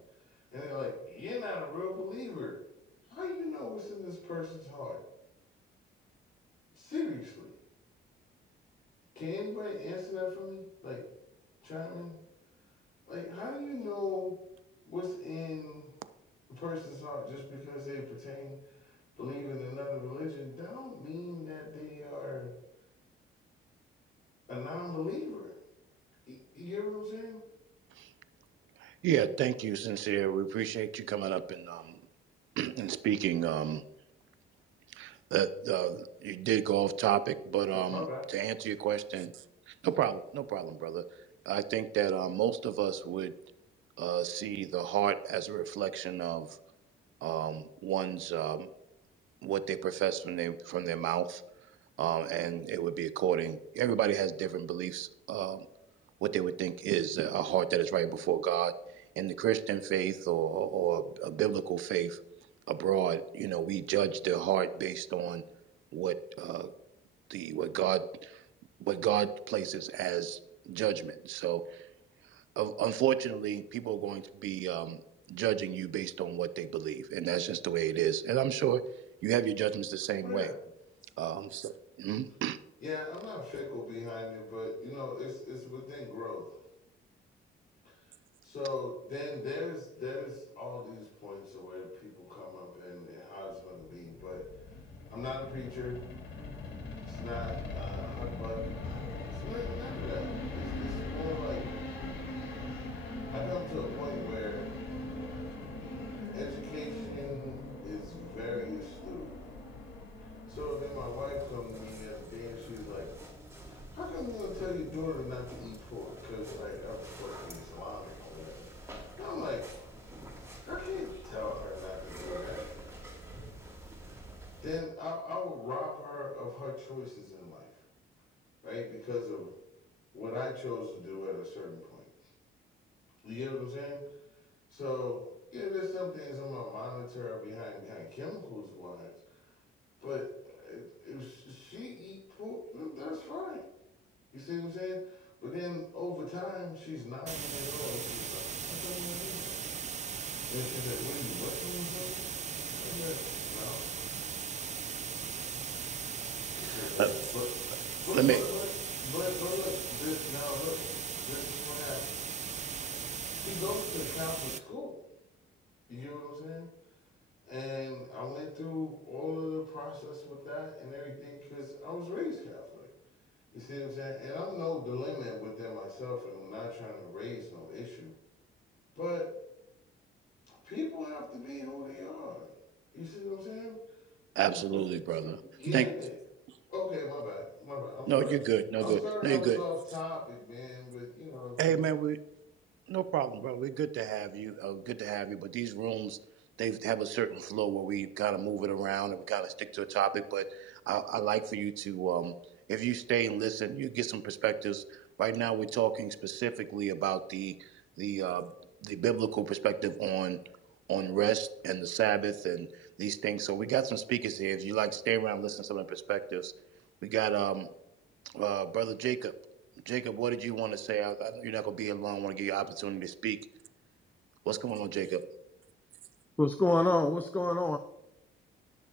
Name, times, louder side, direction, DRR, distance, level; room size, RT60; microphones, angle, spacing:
voice 1, 0.0-2.6 3.0-5.0 6.7-7.5 9.1-11.0 11.6-12.2 13.1-14.3 14.9-15.9 16.5-22.5 24.5-25.6 26.3-27.4 37.7-38.2 80.2-80.5 82.8-86.6 87.8-88.1 88.4-94.7 95.1-96.0 97.1-98.6 99.3-101.6 103.0-104.6 106.3-109.3 110.2-113.1 113.6-119.9 120.6-122.6 124.6-127.8 128.6-129.6 130.1-132.3 133.2-134.2 134.7-139.5 140.0-140.2 140.6-143.6 144.3-149.6 150.2-153.2 153.5-153.8 156.6-158.7 159.0-162.2 163.3-164.9 165.9-166.7 167.4-172.9 173.5-178.1 178.9-179.3 180.5-182.5 182.9-184.0 184.5-184.8 185.2-185.3 185.6-186.1 186.7-188.3 188.8-191.7, left 3 dB, 50° left, -7 dB, 4.6 m, -39 dB
voice 2, 28.8-32.0 32.6-33.8 34.9-38.0 38.3-39.3 39.7-41.0 41.5-43.3 44.0-46.5 47.2-48.7 49.4-51.4 52.0-55.7 56.2-58.7 59.2-62.2 62.7-65.4 65.9-66.7 67.3-68.4 68.8-70.4 70.7-71.9 72.6-75.0 75.3-78.8 79.2-80.5 81.2-82.6 156.5-157.1 158.1-158.4 184.4-185.4 185.7-185.9 188.1-189.6 191.6-192.2 192.9-196.2 196.6-202.3 202.7-207.5 208.0-208.5 208.8-210.4 210.9-216.5 217.0-217.7 218.3-219.3 219.9-223.4 224.5-225.2, right 11 dB, 80° right, 14 dB, 0.6 m, -31 dB
sound 1, 93.8-111.5, left 2 dB, 80° left, 3.6 m, -41 dB
sound 2, 110.5-124.8, right 1 dB, 15° right, 4.4 m, -47 dB
sound 3, 147.3-164.6, right 7 dB, 35° right, 0.7 m, -38 dB
voice 3, 226.4-227.8, left 2 dB, 10° left, 8 dB, 0.5 m, -27 dB
18.5 x 6.7 x 2.9 m, 0.86 s
cardioid pair, 90°, 20 cm